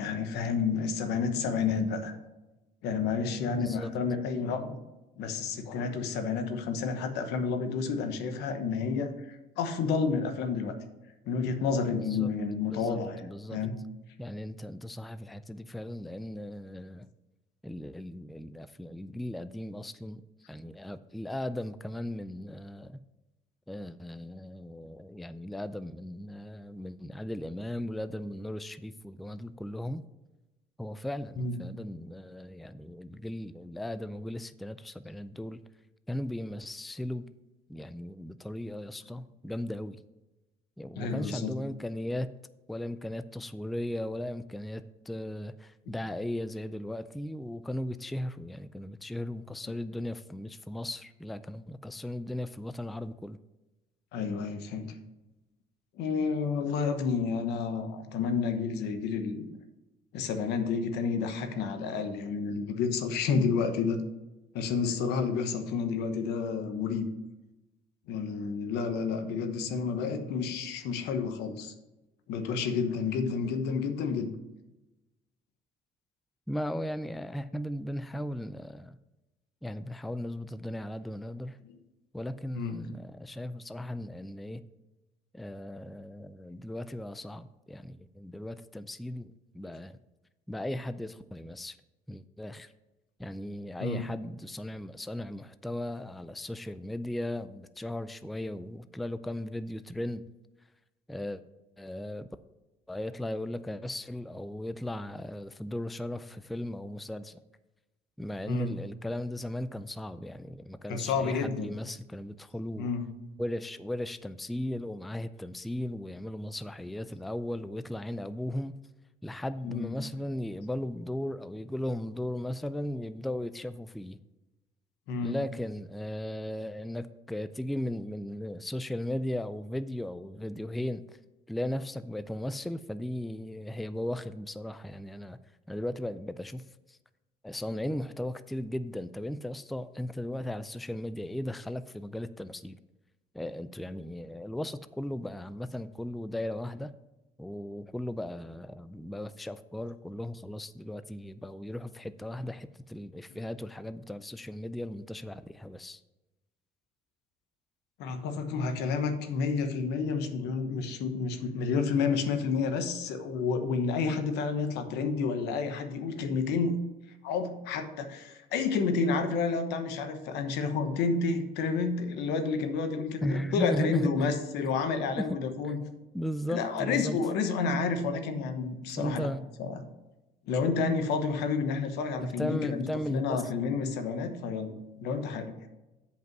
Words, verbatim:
يعني فاهم السبعينات السبعينات بقى. يعني معلش يعني مع احترامي بالظبط. لاي نقد، بس الستينات والسبعينات والخمسينات حتى افلام الابيض واسود انا شايفها ان هي افضل من الافلام دلوقتي من وجهة نظري بالظبط المتواضعه بالظبط يعني بالظبط. فاهم. يعني انت انت صح في الحتة دي فعلا، لان ال ال الأفلام الجيل القديم أصلا، يعني أ- الأقدم كمان من آه، آه، يعني الأقدم من آه، من عادل إمام، والأقدم من نور الشريف والجماعة دول كلهم. هو فعلا مم. فعلا آه، يعني الجيل الأقدم وجيل الستينات والسبعينات دول كانوا بيمثلوا يعني بطريقة يا اسطى جامدة أوي. يعني وما ايوه كانش عندهم بالظبط. إمكانيات، ولا إمكانيات تصويرية، ولا إمكانيات آه، دعائية زي دلوقتي، وكانوا بيتشهروا. يعني كانوا بيتشهروا ومكسرين الدنيا في، مش في مصر لا، كانوا مكسرين الدنيا في الوطن العربي كله. ايوه ايوه فهمت. يعني والله يا ابني انا اتمنى جيل زي جيل ال- السبعينات ده يجي تاني يضحكنا على الاقل يعني من اللي بيحصل فينا دلوقتي ده. عشان الصراحه اللي بيحصل فينا دلوقتي ده مريب. يعني لا لا لا بجد السينما بقت مش مش حلوه خالص. بقت وحشه جدا جدا جدا جدا جدا. ما هو يعني احنا بن بنحاول آه، يعني بنحاول نظبط الدنيا على قد ما نقدر، ولكن مم. آه، شايف بصراحة إن إن إيه، آه، دلوقتي بقى صعب. يعني دلوقتي التمثيل بقى بقى أي حد يدخل يمثل من الآخر. يعني أي مم. حد صانع صانع محتوى على السوشيال ميديا اتشهر شوية وطلع له كام فيديو ترند، آه، آه، بقى يطلع يقول لك أمثل، أو يطلع آه، في دور شرف في فيلم أو مسلسل. مع ان ال- مم. الكلام ده زمان كان صعب، يعني ما كان كانش صعب اي حد جدا. بيمثل، كانوا بيدخلوا مم. ورش ورش تمثيل ومعاهد تمثيل، ويعملوا مسرحيات الاول ويطلع عين ابوهم، لحد ما مم. مثلا يقبلوا بدور او يجي لهم دور مثلا يبداوا يتشافوا فيه. مم. لكن آه انك تيجي من من السوشيال ميديا او فيديو او فيديوهين تلاقي نفسك بقيت ممثل، فدي هي بواخر بصراحة. يعني انا انا دلوقتي بقيت بقيت اشوف صانعين محتوى كتير جدا. طب انت يا اسطى، انت دلوقتي على السوشيال ميديا ايه دخلك في مجال التمثيل؟ آه، انتوا يعني الوسط كله بقى عامة كله دايرة واحدة، وكله بقى بقى مفيش افكار، كلهم خلاص دلوقتي بقوا يروحوا في حتة واحدة، حتة الافيهات والحاجات بتاع السوشيال ميديا المنتشرة عليها بس. أنا أتفق مع كلامك مية في المية. مش مليون مش مش مليون في المية مش مية في المية بس و- وإن أي حد فعلا يطلع ترندي ولا أي حد يقول كلمتين عبط حتى. أي كلمتين عارف اللي هو بتاع مش عارف أنشيرهم تنتي تريبنت الواد اللي كان بيقعد يقول كده ده طلع ترند ومثل وعمل إعلان فودافون. بالظبط لا رزقه بالظبط. رزقه أنا عارف ولكن يعني بصراحة انت لا. فلو أنت يعني فاضي وحابب إن إحنا نتفرج على فيلمين كده بتعمل نخطف بتعمل لنا فيلمين من السبعينات فيلا لو أنت حابب يعني.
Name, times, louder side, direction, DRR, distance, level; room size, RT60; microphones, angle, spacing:
voice 1, 0.0-2.1 2.8-4.8 5.2-10.8 11.3-13.2 13.5-13.7 31.4-31.5 41.0-41.5 45.9-46.0 54.1-54.9 56.0-59.5 60.1-64.0 64.5-67.1 68.1-71.7 72.3-74.3 81.6-81.8 82.5-82.8 93.8-94.1 108.5-108.7 110.9-111.8 112.8-113.0 119.6-119.9 125.1-125.4 158.0-166.8 167.2-175.8 176.5-179.3 179.6-179.8 180.5-185.5, left 5 dB, 85° left, 7 dB, 1.1 m, -30 dB
voice 2, 3.5-3.9 11.9-12.3 12.7-13.6 14.2-17.1 17.6-20.2 20.5-23.0 23.7-30.0 30.8-35.6 36.1-37.2 37.7-40.0 40.8-42.3 42.7-53.4 76.5-79.0 79.6-81.6 82.1-84.6 85.3-90.0 90.5-91.8 92.1-92.7 93.2-100.2 101.1-101.4 101.8-102.3 102.9-107.4 108.2-112.9 113.4-118.8 119.2-124.2 125.2-131.0 131.5-135.4 135.7-136.6 136.9-137.0 137.4-142.8 143.3-146.9 147.4-156.0 173.2-174.3 175.2-175.4 175.6-175.8 176.1-177.2 179.0-179.4 182.2-183.5, left 1 dB, ahead, 12 dB, 0.3 m, -37 dB
7.8 x 5.4 x 6.0 m, 1.0 s
cardioid pair, 110°, 17 cm